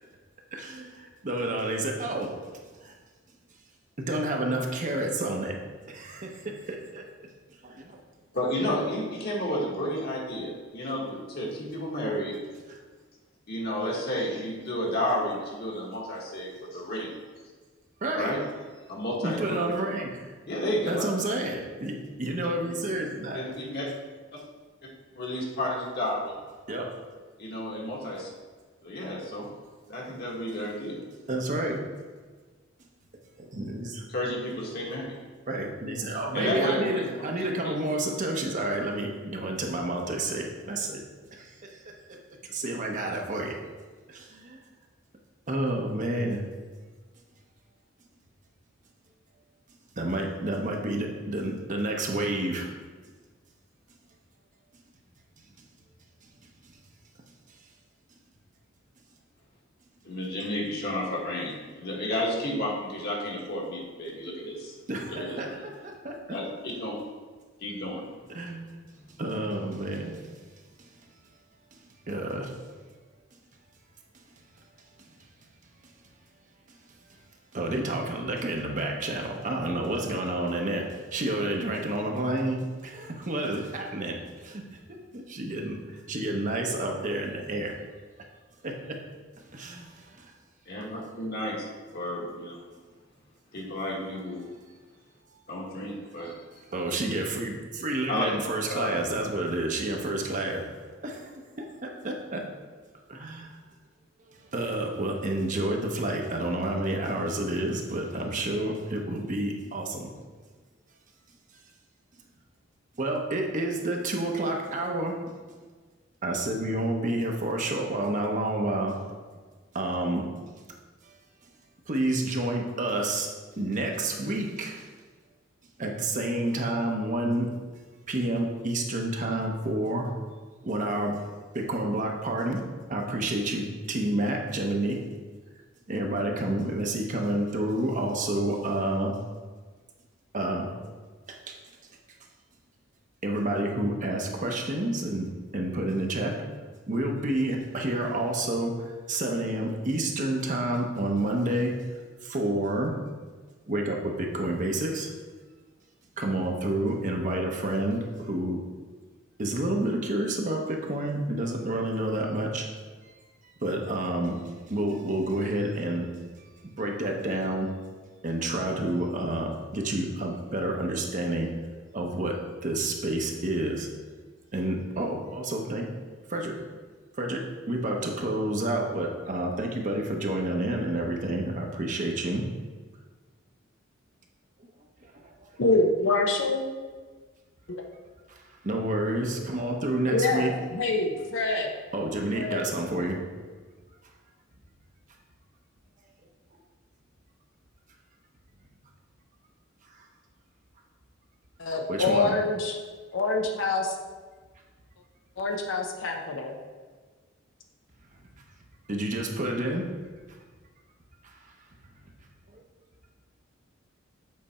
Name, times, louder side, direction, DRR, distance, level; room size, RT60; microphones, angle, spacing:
voice 1, 0.5-2.3 2.8-2.9 4.0-5.6 5.9-7.3 7.6-8.0 12.3-12.4 12.7-12.8 18.0-18.3 19.2-20.3 20.9-23.4 23.8-23.9 26.7-27.0 31.3-31.8 33.4-34.0 35.5-41.0 41.3-42.2 42.4-43.6 44.1-44.6 45.5-46.4 50.0-52.7 64.9-66.2 68.3-68.8 69.2-70.3 70.8-70.9 71.7-71.8 72.1-72.6 77.5-84.6 84.9-87.7 88.6-89.0 89.5-90.3 95.3-95.4 96.7-100.7 101.0-102.4 103.1-103.6 104.3-110.1 113.0-115.2 116.2-119.0 119.7-120.3 121.0-121.1 121.9-123.3 123.6-124.9 125.8-127.5 128.1-130.1 130.6-131.2 131.5-132.6 132.9-135.0 135.9-139.2 140.3-140.7 141.5-141.6 143.2-146.4 146.9-151.7 152.2-153.0 153.7-155.1 156.2-158.6 159.4-162.6 163.0-163.2 163.4-166.1 166.6-167.7 168.2-171.5 171.9-173.9 174.5-175.9 176.3-176.6 177.1-182.5 185.0-185.3 188.6-190.5 191.9-193.2 199.9-200.1 201.9-202.4 208.9-209.9 211.2-211.4 212.5-212.6, right 1 dB, 40° right, 2 dB, 0.9 m, -29 dB
voice 2, 8.3-12.4 13.5-17.1 18.1-18.4 18.9-19.6 20.5-21.1 22.4-22.5 23.3-23.8 24.8-24.9 25.1-26.3 27.4-28.3 28.8-29.5 29.9-31.0 34.1-35.2 36.3-37.0 60.0-64.8 65.1-65.5 66.3-66.9 67.6-68.0 90.6-91.5 91.9-92.6 93.5-94.5 95.5-96.3 98.1-98.3 98.7-99.0, left 1 dB, 55° left, -3 dB, 1.7 m, -31 dB
voice 3, 185.6-186.6 187.7-187.8 190.1-191.7 192.3-192.7 201.6-202.8 203.1-204.0 205.4-206.6, left 3 dB, 75° left, 2 dB, 0.7 m, -26 dB
7.6 x 4.2 x 4.3 m, 1.4 s
head